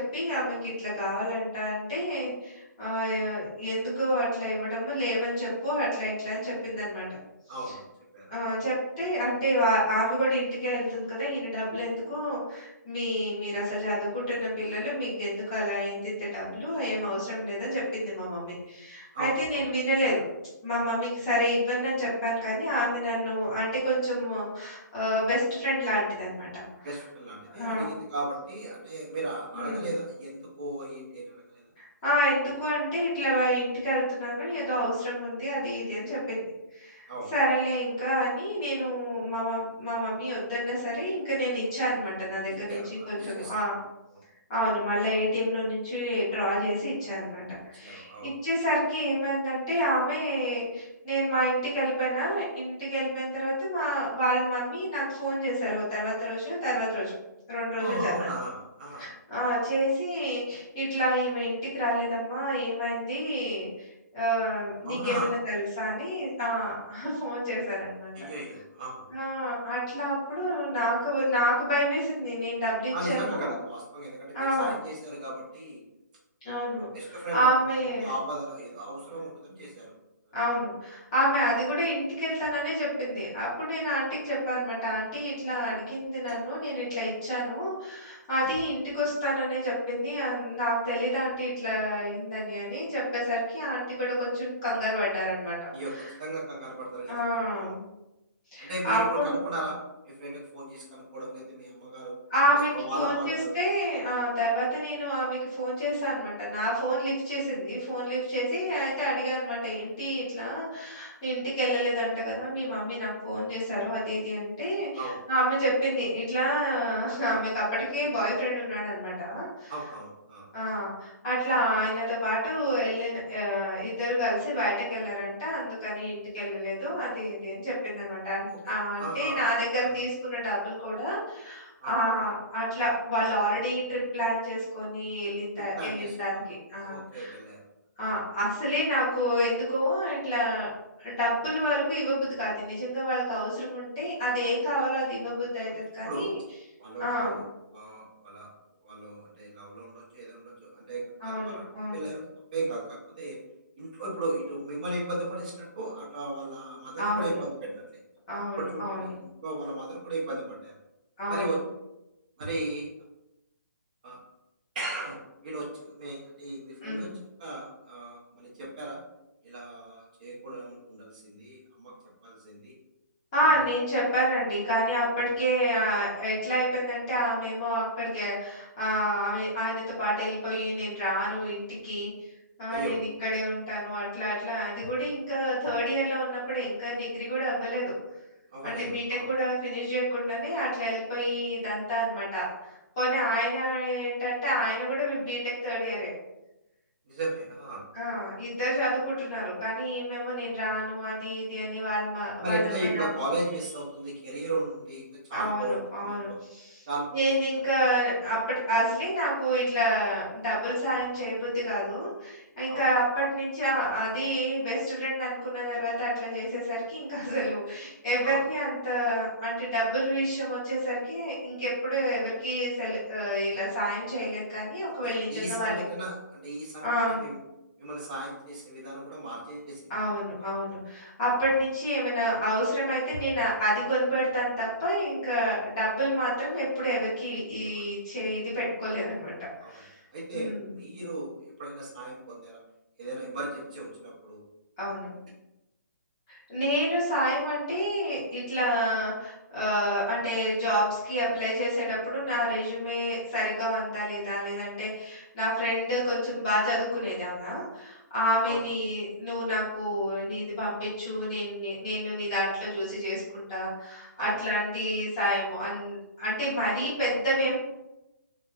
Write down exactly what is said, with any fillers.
చెప్పి ఆమెకిట్లా కావాలంట అంటే ఆహ్, ఎందుకు అట్లా ఇవ్వడము లేవని చెప్పు అట్లా ఇట్లా అని చెప్పిందనమాట. అవును. చెప్పారు. ఆ! చెప్తే అంటే ఆ ఆమె గూడా ఇంటికే ఎళ్తుంది కదా! ఇన్ని డబ్బులెందుకు మీ మీరసలు చదువుకుంటున్న పిల్లలు మీకెందుకు అలా ఇంతింత డబ్బులు ఏం అవసరం లేదని చెప్పింది మా మమ్మీ. అయితే అవును. నేను వినలేదు. మా మమ్మీకి సరే ఇవ్వనని చెప్పాను కానీ ఆమె నన్ను అంటే కొంచెం ఆహ్, బెస్ట్ ఫ్రెండ్ లాంటిదనమాట. బెస్ట్ ఫ్రెండ్ లాంటిది ఆ! అడిగింది కాబట్టి అంటే మీరు అ హ్మ్. అడగలేదా? ఎందుకు ఏంటి అని అడగలేదా? ఆ! ఎందుకు అంటే ఇట్లా ఇంటికెళ్తున్నాను ఏదో అవసరం ఉంది అది ఇది అని చెప్పింది. అవును. సరేలే ఇంకా అని నేను మా మమ్ మా మమ్మీ వద్దన్నా సరే ఇంక నేను ఇచ్చా అనమాట. నా దగ్గర ఇచ్చారు. నుంచి ఆ! కొంచెం ఆ! తీసేసారు. అవును. అవును. మళ్ళా ఏటీఎంలో నుంచి డ్రా చేసి ఇచ్చా అనమాట. ఇచ్చారు. అవును. ఇచ్చేసరికి ఏమైందంటే ఆమె నేను మా ఇంటికెళ్ళిపోయినా, ఇంటికెళ్ళిపోయిన తర్వాత మా వాళ్ళ మమ్మీ నాకు ఫోను చేశారు. ఓ తర్వాత రోజో, తర్వాత రోజు రెండు ఓహ్! రోజుల అవునా? తర్వాత. ఆ! ఆ! చేసి ఇట్లా ఈమె ఇంటికి రాలేదమ్మా ఏమైంది? ఆహ్, అవునా? నీకేమన్నా తెలుసా? అని ఆహ్, ఫోను చేశారనమాట. అయ్యయ్యో! ఆ! ఆ! అట్లా అప్పుడు నాకు నాకు భయమేసింది. నేను ఆ! నిజంగా డబ్బులిచ్చాను. కదా! వాస్తవంగా ఎందుకంటే ఆ! మీరు సాయం చేశారు కాబట్టి అవును. ఆహ్, బెస్ట్ ఫ్రెండ్ అప్పుడు ఆమె ఎంత ఆపదలో ఏదో అవసరం ఉంటుందని చేశారు. అవును. ఆమె అది కూడా ఇంటికెళ్తాననే చెప్పింది. అప్పుడు నేను ఆంటీకి చెప్పానన్నమాట. ఆంటీ ఇట్లా అడిగింది నన్ను. నేనిట్లా ఇచ్చాను. అది ఇంటికొస్తాననే చెప్పింది. ఆహ్, నాకు తెలీదు ఆంటీ ఇట్లా అయిందని అని చెప్పేసరికి ఆంటీ కూడా కొంచెం కంగారు పడ్డారన్నమాట. అయ్యో! ఖచ్చితంగా కంగారు పడతారు కదండీ! అవును. ఆ! అంటే మీరిప్పుడు అప్పుడు కనుక్కున్నారా? మీ ఫ్రెండ్‌కి ఫోన్ చేసి కనుక్కోవడం లేకపోతే మీ అమ్మగారు ఆమెకి వాళ్ళ ఫోను అమ్మగారు చేస్తే ఆ! తర్వాత నేను ఆమెకి ఫోను చేశా అనమాట. నా ఫోను లిఫ్ట్ చేసింది. ఫోను లిఫ్ట్ చేసి అయితే అడిగా అనమాట. "ఏంటి ఇట్లా ఇంటికెళ్ళలేదంట కదా! మీ మమ్మీ నాకు ఫోను చేశారు." అది ఇది అంటే అవును. ఆమె చెప్పింది. ఇట్లా ఆమెకప్పటికే బాయ్ ఫ్రెండ్ ఉన్నాడనమాట. అవునవును. ఆ! ఆ! అట్లా ఆయనతో పాటు ఎళ్ళిన ఆహ్, ఇద్దరు కలిసి బయటకెళ్లారంట. అందుకని ఇంటికెళ్ళలేదు. అది ఇది అని చెప్పిందనమాట. అన్ ఓకే. ఆహ్, అంటే ఆహా! నా దగ్గర ఆ! తీసుకున్న డబ్బులు కూడా అవును. ఆహ్, అట్లా వాళ్ళు ఆల్రెడీ ట్రిప్ ప్లాన్ చేసుకొని ఎళ్ళిన త ట్రిప్ ప్లాన్ ఎళ్ళిన చేసుకున్నారు. దానికి. ఆ! ఓకే. వెళ్లారు. ఆ! అసలే నాకు ఎందుకో ఇట్లా డబ్బుల వరకు ఇవ్వబుద్ధి కాదు. నిజంగా వాళ్ళకి అవసరం ఉంటే అదేం కావాలో అది ఇవ్వబుద్ధి అవును. అయితది ఇప్పుడు కానీ వాళ్ళు ఆ! ఇప్పుడు ఆహ్, వాళ్ళ వాళ్ళు అంటే లవ్‌లో ఉండొచ్చు, ఏదో ఉండొచ్చు. అంటే క అవును. వాళ్ళ ట్రిప్ అవును. వెళ్లారు తప్పేం కాదు. కాకపోతే ఇంట్లో ఇప్పుడు ఇటు మిమ్మల్ని ఇబ్బంది పడేసినట్టు అట్లా వాళ్ళ మదర్‌ని కూడా అవును. ఇబ్బంది పెట్టినట్లే. అవును. ఇప్పుడు చూడండి అవును. ఇంట్లో వాళ్ళ మదర్ కూడా ఇబ్బంది పడ్డారు. మరి వ అవును. మరి ఆహ్, వీళ్ళొచ్చి మీ అంటే మీ ఫ్రెండ్ హ్మ్. వచ్చాక ఆహ్, మళ్ళీ చెప్పారా? ఇలా చేయకుండా ఉండాల్సింది, అమ్మకి చెప్పాల్సింది. ఆ! ఆహ్, నేను చెప్పానండి. కానీ అప్పటికే ఆహ్, ఎట్లా అయిపోయిందంటే ఆమేమో అక్కడికి ఆహ్, ఆమె ఆయనతో పాటెళ్ళిపోయి నేను రాను ఇంటికి. ఆహ్, అయ్యో! నేనిక్కడే ఉంటాను. అట్లా అట్లా అది గూడా ఇంకా థర్డ్ ఇయర్‌లో ఉన్నప్పుడే ఇంకా డిగ్రీ గూడా అవ్వలేదు. అంటే అవ్వలేదు. బీటెక్ అవును. గూడా ఫినిష్ జేయకుండానే అట్లా ఎళ్ళిపోయి ఇదంతా అన్నమాట. పోనీ ఆయన ఏంటంటే ఆయన గూడా బీటెక్ థర్డ్ ఇయరే. నిజమే. ఆ! ఆ! ఇద్దరు చదువుకుంటున్నారు. కానీ ఈమేమో నేను రాను అది ఇది అని వాళ్ళ మ వాళ్ళ మరెట్లా ఇప్పుడు నాన్న కాలేజ్ మిస్ అవుతుంది. కెరియర్ ఉంది. ఇంకా చాలా అవును. భవిష్యత్తు అవును. మొత్తం చాలా నేనింకా అప్పటి అసలే నాకు ఇట్లా డబ్బులు సాయం చేయబుద్ధి గాదు. ఇంకా అవును. అప్పటినుంచి ఆహ్, అది బెస్ట్ ఫ్రెండ్ అనుకున్న తర్వాత అట్లా చేసేసరికి ఇంకా అసలు అవును. ఎవరిని అంత అంటే డబ్బుల విషయం వచ్చేసరికి ఇంకెప్పుడు ఎవరికీ సెల్ ఆహ్, ఇలా సాయం చేయలేదు కానీ ఒకవేళ అయితే ఈ నిజంగా వాళ్ళకి సంఘటన అంటే ఈ ఆ! సంఘటన మిమ్ మిమ్మల్ని సాయం చేసే విధానం కూడా మార్చేసింది. అవును. అవును. అప్పటినుంచి ఏమైనా అవసరమైతే నేను అది కొనిపెడతాను తప్ప, ఇంకా డబ్బులు మాత్రం ఎప్పుడు ఎవరికీ ఈ ఇవ్వరు. చే ఇది పెట్టుకోలేదనమాట. అవునండి. అయితే హ్మ్. మీరు ఎప్పుడైనా సాయం పొందారా? ఏదైనా ఎమర్జెన్సీ వచ్చినప్పుడు? అవును. నేను సాయం అంటే ఇట్లా ఆహ్, అంటే జాబ్స్‌కి అప్లై చేసేటప్పుడు నా రెజ్యూమే సరిగ్గా ఉందా లేదా? లేదంటే నా ఫ్రెండ్ కొంచెం బా చదువుకునేదామ. అవును. ఆమెని "నువ్వు నాకు నీది పంపించు. నేను నీ నేను నీ దాంట్లో చూసి చేసుకుంటా." అవును. అట్లాంటి సాయము. అన్ అంటే మరీ పెద్దవేం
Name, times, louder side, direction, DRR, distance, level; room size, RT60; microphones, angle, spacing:
voice 1, 0.0-7.1 8.3-20.2 20.6-26.6 27.5-27.9 29.5-29.9 31.8-36.4 36.7-43.8 44.5-57.1 57.5-58.3 59.0-68.1 69.1-73.6 74.3-74.7 76.4-78.1 80.3-95.6 95.9-96.1 97.1-97.8 98.5-99.4 102.3-119.7 120.5-137.4 138.0-140.7 141.0-146.4 147.0-147.4 151.2-152.1 157.0-157.4 158.3-159.0 161.2-161.6 166.8-167.1 173.3-182.3 182.6-187.9 188.6-196.1 197.9-203.1 205.3-206.8 207.1-225.8 226.8-227.3 229.9-240.0 240.3-240.7 244.8-245.1 246.3-267.6, equal, 15° left, -10 dB, 0.8 m, -29 dB
voice 2, 7.5-7.8 8.1-8.5 19.1-19.6 26.8-31.7 37.1-37.3 42.5-43.5 47.8-48.3 57.8-59.1 64.8-65.3 68.1-69.0 72.9-75.8 76.9-79.9 95.7-95.9 96.2-97.2 97.5-97.7 98.6-99.8 100.0-102.2 102.5-103.5 114.9-115.2 119.7-120.5 128.5-128.6 129.0-129.9 131.8-131.9 135.7-136.1 136.8-137.6 145.6-145.8 146.0-146.3 146.8-147.4 147.7-148.5 148.8-151.6 151.9-152.3 152.5-153.4 153.8-157.8 158.6-160.7 161.3-161.6 162.4-162.9 164.0-164.2 164.7-167.1 167.4-169.0 169.4-171.9 172.2-172.7 173.4-173.6 182.7-183.0 188.5-189.3 197.1-197.8 202.4-205.8 206.0-206.4 206.9-207.3 212.7-212.8 218.2-218.4 225.0-227.4 227.8-229.8 230.7-230.8 237.6-237.8 239.6-239.8 240.1-242.6 243.0-244.4 258.4-258.7 264.2-264.3, right 2 dB, 25° right, -6 dB, 0.7 m, -35 dB
2.9 x 2.2 x 2.2 m, 0.95 s
hypercardioid pair, 175°, 10 cm